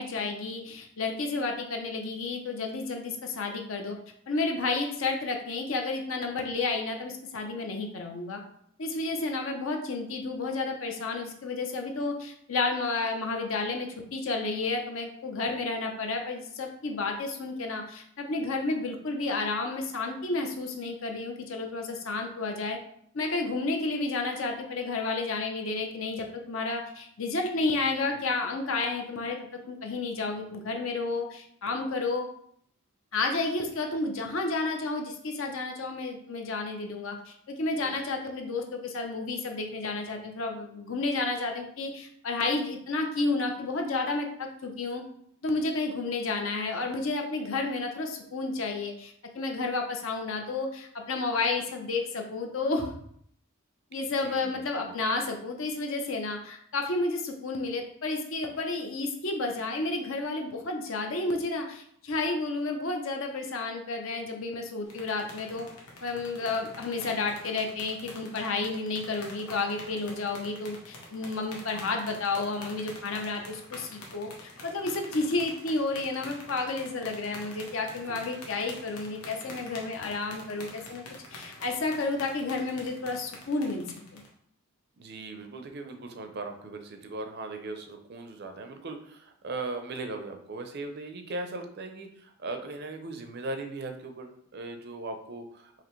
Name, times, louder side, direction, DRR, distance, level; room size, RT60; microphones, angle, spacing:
voice 1, 0.0-4.0 4.3-8.4 8.8-22.8 23.1-29.4 29.7-32.3 33.1-45.0 45.4-53.0 53.9-65.7 66.0-81.0 81.3-83.9 84.1-84.2, left 3 dB, 60° left, 3 dB, 0.6 m, -31 dB
voice 2, 27.8-28.2 37.8-37.9 54.2-54.9 66.3-66.5 77.9-78.2 85.0-95.8, right 2 dB, 45° right, 6 dB, 0.5 m, -39 dB
sound 1, 64.9-84.3, left 2 dB, 85° left, 1.0 m, -47 dB
5.0 x 2.9 x 3.1 m, 0.66 s
head